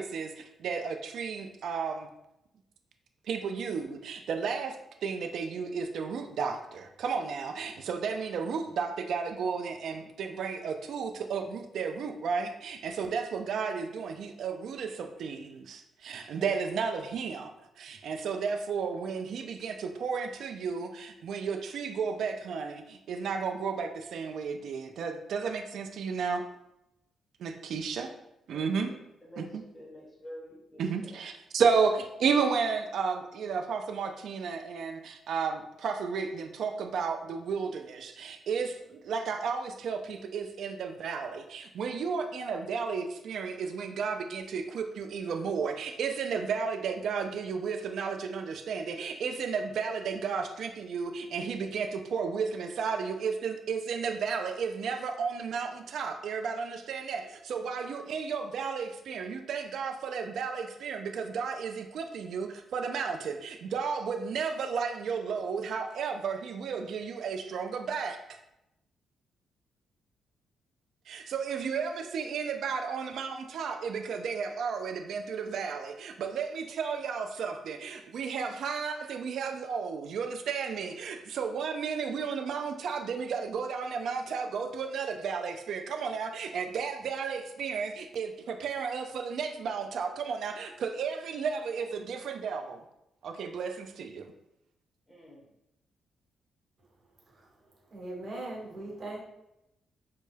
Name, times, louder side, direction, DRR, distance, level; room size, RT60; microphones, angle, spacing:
voice 1, 0.0-2.1 3.3-26.4 27.4-28.1 28.5-28.9 29.4-29.6 30.8-68.4 71.1-92.8 93.2-94.3, right 5 dB, 70° right, 5 dB, 0.3 m, -33 dB
voice 2, 28.4-31.2 65.3-65.8 95.1-95.5 98.8-99.2, equal, 15° left, -4 dB, 1.2 m, -50 dB
voice 3, 97.9-99.2, right 2 dB, 45° right, -3 dB, 1.2 m, -39 dB
4.0 x 2.2 x 3.2 m, 0.87 s
cardioid pair, 120°, 0 cm